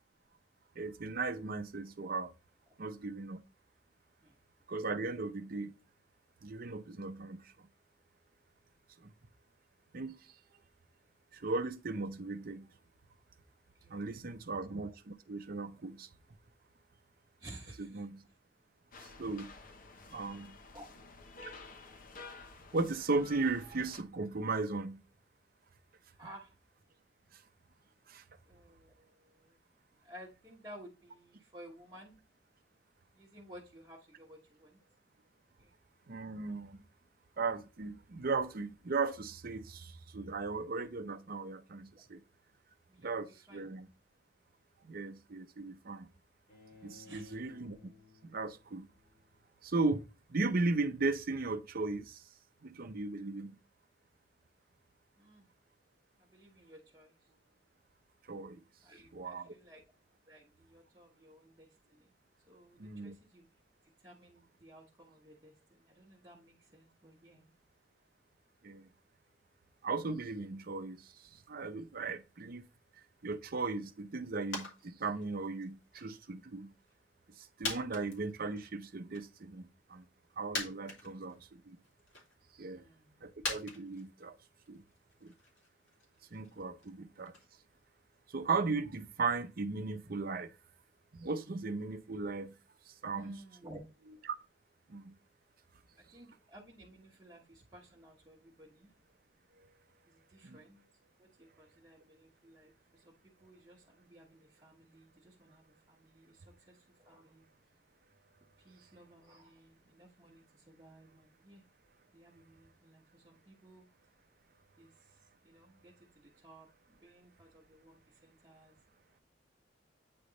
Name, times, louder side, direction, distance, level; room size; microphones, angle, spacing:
voice 1, 0.8-2.3 2.8-3.4 4.7-5.8 6.4-7.7 9.0-9.1 9.9-10.3 11.3-12.7 13.9-16.1 17.8-18.2 19.0-19.5 20.1-20.6 22.3-22.4 22.7-25.0 27.3-27.4 28.1-28.2 36.1-36.8 37.4-42.2 43.0-43.9 44.8-46.1 46.8-47.8 48.2-48.9 49.6-52.3 52.6-53.6 58.3-58.6 59.1-59.5 62.8-63.2 68.6-68.9 69.8-72.6 73.2-76.7 77.4-80.0 80.4-81.8 82.6-82.9 83.2-84.4 84.7-84.8 85.2-85.3 86.3-87.4 88.3-90.5 91.1-92.6 92.9-93.4 94.3-94.4 94.9-95.2 100.4-100.6, right 3 dB, 50° right, 0.6 m, -37 dB
voice 2, 13.7-14.1 17.4-18.0 20.7-20.9 26.2-26.5 28.5-29.6 30.0-32.2 33.1-34.8 35.6-35.7 42.9-43.7 47.0-47.5 55.2-55.5 56.2-57.2 58.8-59.8 60.3-62.1 62.5-63.5 64.0-67.5 81.0-81.1 82.7-83.2 93.1-93.8 96.0-98.9 100.1-100.8 101.2-107.4 108.6-111.6 112.1-113.9 114.8-114.9 115.4-118.7, right 1 dB, 20° right, 1.1 m, -56 dB
sound 1, 18.9-24.0, left 3 dB, 50° left, 0.8 m, -52 dB
Bowed string instrument, 46.5-49.5, left 4 dB, 65° left, 2.6 m, -59 dB
sound 2, 74.5-74.9 75.1-76.3 76.8-76.9 77.6-78.7 79.1-79.2 80.1-80.2 80.5-81.4 81.8-82.4 83.4-87.5 87.8-87.9, left 2 dB, 90° left, 2.4 m, -42 dB
8.6 x 3.3 x 4.0 m
head